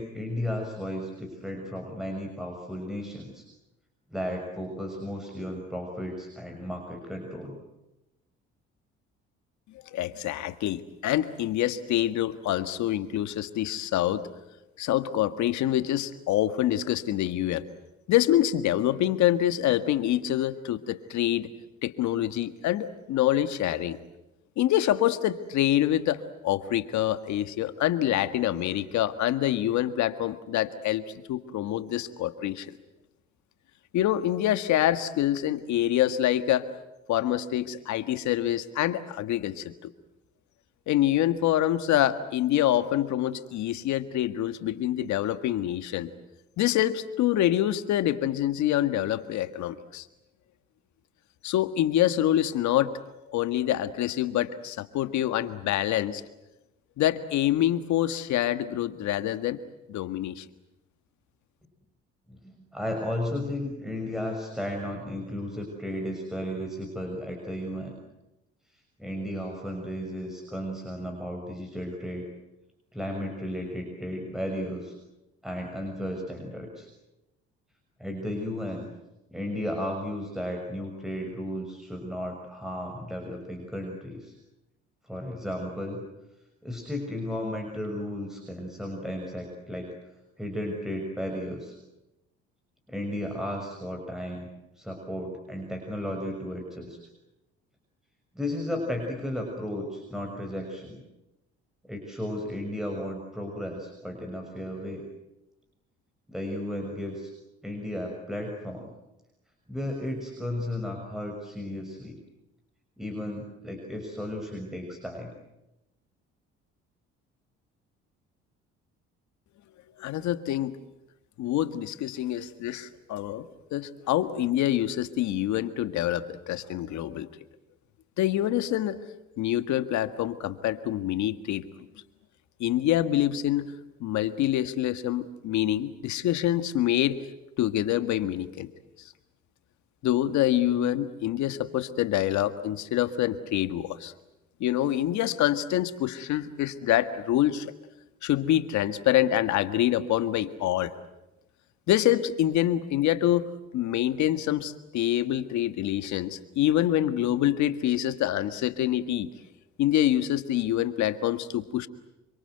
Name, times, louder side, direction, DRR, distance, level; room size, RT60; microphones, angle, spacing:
voice 1, 0.0-3.5 4.1-7.6 62.3-67.9 69.0-72.3 72.9-74.9 75.4-76.9 78.0-78.9 79.3-84.3 85.0-86.0 86.6-89.9 90.4-91.8 92.9-94.5 94.8-97.0 98.3-101.0 101.8-105.1 106.3-107.3 107.6-108.9 109.7-112.2 113.0-115.3, left 1 dB, ahead, 2 dB, 6.4 m, -34 dB
voice 2, 9.9-14.2 14.8-17.7 18.1-21.5 21.8-24.0 24.6-32.7 33.9-36.7 37.1-39.9 40.9-46.1 46.6-50.1 51.4-53.0 53.3-56.2 57.0-59.6 59.9-60.4 120.0-120.8 121.4-123.5 123.7-127.3 128.2-129.0 129.4-131.6 132.6-133.7 134.0-137.2 137.6-138.7 140.0-144.1 144.6-147.7 148.2-150.9 151.9-153.5 153.7-159.3 159.8-161.9, left 12 dB, 70° left, 11 dB, 1.7 m, -26 dB
28.0 x 25.5 x 8.0 m, 0.96 s
supercardioid pair, 65°, 30 cm